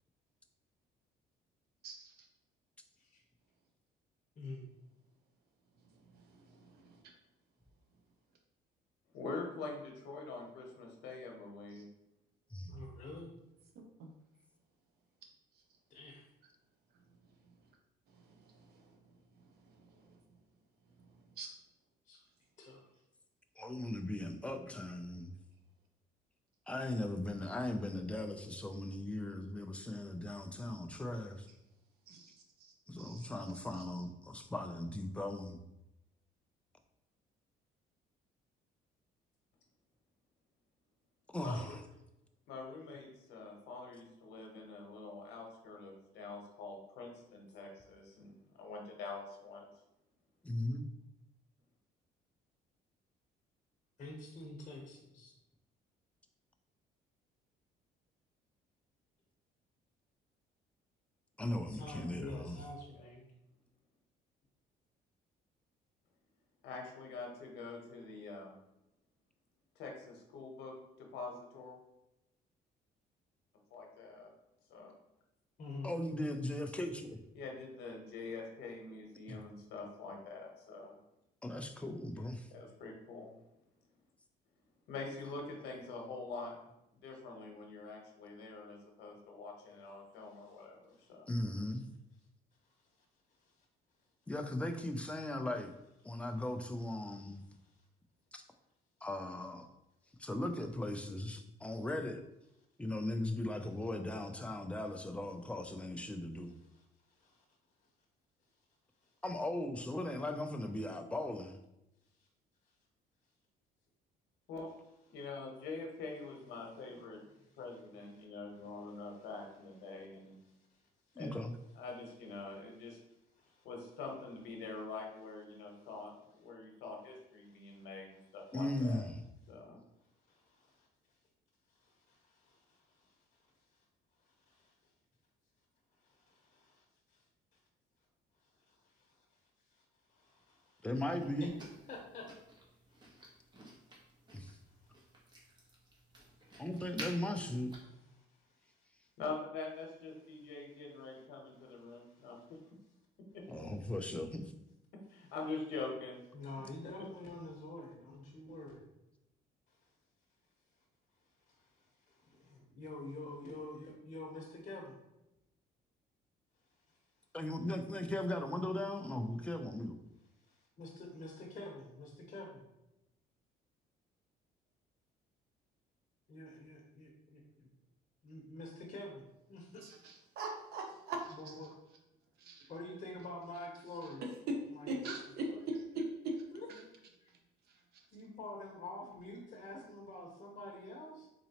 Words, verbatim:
We're playing Detroit on Christmas Day, I believe. Oh, really? Damn. Tough. I want to be in Uptown. I ain't never been to, I ain't been to Dallas for so many years. They were saying the downtown trash. So I'm trying to find a, a spot in Deep Ellum. Oh. My roommate's uh, father used to live in a little outskirt of Dallas called Princeton, Texas, and I went to Dallas once. Mm-hmm. Princeton, Texas. I know what McKinney is. I actually got to go to the uh, Texas School Book Depository, stuff like that. So. Mm-hmm. Oh, you did J F K tour? Yeah, I did the J F K museum and stuff like that. So. Oh, that's cool, bro. That was pretty cool. Makes you look at things a whole lot differently when you're actually there as opposed to watching it on film or whatever. So. Mm-hmm. Yeah, because they keep saying, like, when I go to um uh to look at places on Reddit, you know, niggas be like, avoid downtown Dallas at all costs. It ain't shit to do. I'm old, so it ain't like I'm finna be out balling. Well, you know, J F K was my favorite president, you know, growing up back in the day. And, and okay. I just, you know, it just was something to be there right where, you know, thought, where you saw history being made and stuff like mm. that. So. There might be. I don't think that's my shit. No, that, that's just D J getting ready to come into the room. No. Oh, for sure. I'm just joking. No, he's definitely on his way. Don't you worry. Yo, yo, yo, yo, yo, Mister Kevin. Hey, you think Kevin got a window down? No, Kevin want me to. Mister Mister Kevin, Mister Kevin. Yeah, yeah, yeah, yeah. Mister Kevin. what, what, what do you think about my Florida? Like, you brought him off mute to ask him about somebody else?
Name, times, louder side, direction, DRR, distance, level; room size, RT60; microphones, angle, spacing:
voice 1, 4.4-4.7 12.7-13.3 15.9-16.2 22.1-22.2 22.6-22.8 54.0-55.3 61.6-63.2 75.6-75.9 96.1-96.2 106.7-106.8 107.2-107.4 123.4-123.6 127.8-127.9 130.3-130.9 131.8-132.8 133.0-133.1 134.5-134.7 136.3-136.8 140.1-140.9 141.4-141.5 141.9-142.3 151.9-152.3 156.3-158.8 162.1-165.0 170.8-172.7 176.3-177.4 178.2-179.2 179.5-179.8 181.3-181.7 182.7-184.2 184.7-185.1 185.5-185.6 186.5-186.7 187.2-187.3 188.1-191.3, left 2 dB, 45° left, -2 dB, 0.9 m, -48 dB
voice 2, 6.1-7.0 14.0-14.1 18.3-18.8 19.8-20.0 21.4-21.5 32.1-33.3 179.8-181.6 182.4-182.7 184.5-184.6 184.9-186.4 186.7-186.8, right 2 dB, 70° right, 3 dB, 0.7 m, -42 dB
voice 3, 9.1-11.9 41.4-41.8 42.5-49.7 62.9-63.0 66.6-68.6 69.8-71.8 73.7-74.3 74.7-74.9 77.3-81.0 82.1-82.2 82.5-83.4 84.9-86.6 86.9-91.3 114.5-114.7 115.1-117.2 117.6-120.4 121.2-121.3 121.7-123.0 123.6-129.0 129.5-129.8 149.2-152.6 153.3-153.4 154.9-156.2 157.0-157.1 158.0-158.2, left 3 dB, 80° left, 1 dB, 0.9 m, -45 dB
voice 4, 23.6-25.3 26.7-31.5 32.9-35.6 41.3-41.8 50.4-50.9 61.4-62.6 75.8-77.2 79.3-79.4 81.4-82.5 91.3-91.8 94.3-95.8 96.0-97.4 98.3-98.4 99.0-99.7 100.2-102.2 102.8-106.5 109.2-111.6 121.2-121.5 128.5-129.2 140.8-141.5 144.3-144.5 146.6-147.7 153.5-154.5 167.3-170.0, left 1 dB, 5° left, 6 dB, 0.4 m, -38 dB
sound 1, 141.1-147.8, right 1 dB, 25° right, 1.0 m, -53 dB
3.9 x 2.9 x 2.8 m, 0.89 s
cardioid pair, 110°, 17 cm